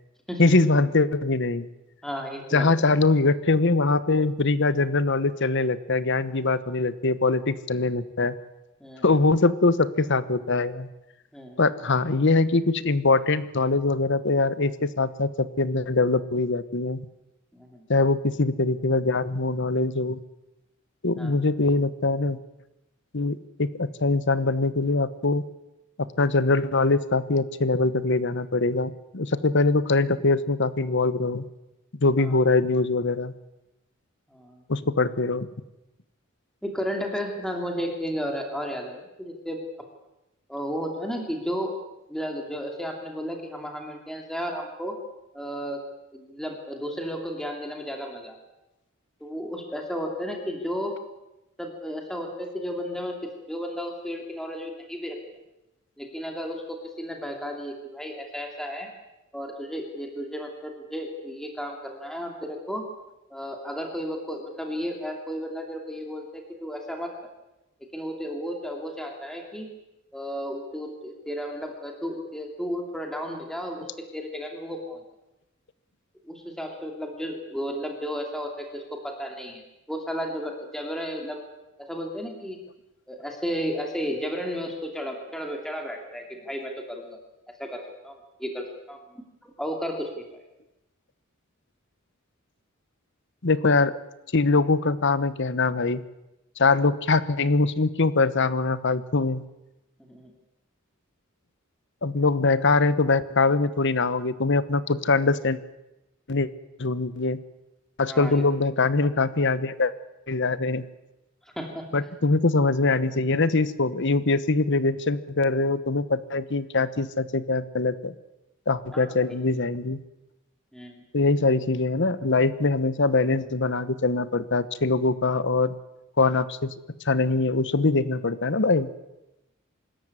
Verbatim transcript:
ये चीज मानते हो कि नहीं? हाँ ये तो जहाँ है। चार लोग इकट्ठे हुए वहां पे फ्री का जनरल नॉलेज चलने लगता है, ज्ञान की बात होने लगती है, पॉलिटिक्स चलने लगता है। तो हम्म वो सब तो सबके साथ होता है यार। हम्म पर हाँ ये है कि कुछ इंपॉर्टेंट नॉलेज वगैरह तो यार एज के साथ साथ सबके अंदर डेवलप हो ही जाती है, हम्म, चाहे वो किसी भी तरीके का ज्ञान हो, नॉलेज हो। तो हाँ मुझे तो यही लगता है ना कि एक अच्छा इंसान बनने के लिए आपको अपना जनरल नॉलेज काफी अच्छे लेवल तक ले जाना पड़ेगा। तो सबसे पहले तो करंट अफेयर्स में काफी इन्वॉल्व रहो, जो भी हो हाँ रहा है न्यूज़ वगैरह हाँ। उसको पढ़ते रहो। ये करंट अफेयर्स के साथ मुझे एक चीज और और याद है कि जैसे अब अ, वो होता है ना कि जो मतलब जो ऐसे आपने बोला कि हम हम इंडियंस हैं और हमको अ, मतलब दूसरे लोग को ज्ञान देने में ज्यादा मजा आता है। तो वो उस ऐसा होता है ना कि जो सब ऐसा होता है कि जो बंदा किस- जो बंदा उस फील्ड की नॉलेज में नहीं भी रखता है, लेकिन अगर उसको किसी ने बहका दिए कि भाई ऐसा ऐसा है और तुझे ये तुझे मतलब तुझे ये काम करना है और तेरे को अ, अगर कोई वो को, मतलब ये अ, कोई बंदा तेरे को ये बोलता है कि तू ऐसा मत कर, लेकिन वो ते- वो चा- वो चाहता है कि अ, तू तेरा मतलब अ, तू तू थोड़ा डाउन में जा और उसके तेरे जगह में वो पहुंच जाए। उस हिसाब से मतलब जो वो मतलब जो ऐसा होता है कि उसको पता नहीं है, वो साला जबर जबर मतलब ऐसा बोलते हैं ना कि ऐसे ऐसे जबरन में उसको चढ़ा चढ़ा चढ़ा बैठता है कि भाई मैं तो करूंगा, ऐसा कर सकता हूँ, ये कर सकता हूँ, और वो कर कुछ नहीं पाएगा। देखो यार, चीज लोगों का काम है कहना भाई, चार लोग क्या कहेंगे उसमें क्यों परेशान होना फालतू में। हम्म, अब लोग बहका रहे हैं तो बहकावे में थोड़ी ना होगे, तुम्हें अपना खुद का अंडरस्टैंडिंग होनी है। आजकल हाँ तो ये लोग बहकाने में काफी आगे बढ़ते जा रहे हैं। बट तुम्हें तो समझ में आनी चाहिए ना चीज को, यूपीएससी की प्रिपरेशन कर रहे हो, तुम्हें पता है कि क्या चीज सच है क्या गलत है, कहाँ क्या हाँ चैलेंजेस आएंगी। हम्म तो यही सारी चीजें हैं ना, लाइफ में हमेशा बैलेंस बना के चलना पड़ता है अच्छे लोगों का, और कौन आपसे अच्छा नहीं है वो सब भी देखना पड़ता है ना भाई।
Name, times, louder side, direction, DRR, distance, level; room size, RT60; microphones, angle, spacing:
voice 1, 0.4-1.7 2.5-8.3 9.0-10.9 11.6-17.0 17.9-20.2 21.0-22.4 23.1-25.4 26.2-31.4 32.0-33.3 34.7-35.5 93.4-94.0 94.3-96.0 96.6-99.4 102.0-105.6 106.3-106.5 106.8-107.4 108.0-109.9 110.3-110.8 111.9-118.1 118.7-120.0 121.1-125.7 126.2-126.7 127.0-128.9, left 3 dB, 60° left, 15 dB, 1.1 m, -23 dB
voice 2, 2.0-2.7 8.8-9.0 11.3-11.6 17.5-17.9 21.2-21.4 32.2-32.4 34.3-34.6 36.6-39.6 40.5-41.8 42.1-45.0 45.3-45.8 46.1-48.4 49.2-51.0 51.6-55.2 56.0-58.9 59.3-62.8 63.3-67.1 67.9-69.7 70.1-75.0 76.2-79.6 79.9-81.4 81.8-82.6 83.1-87.2 87.6-89.0 89.4-90.4 100.1-100.3 108.1-108.4 111.6-111.9 118.9-119.4 120.7-121.0, equal, ahead, 2 dB, 2.6 m, -33 dB
25.0 x 14.0 x 9.6 m, 0.94 s
head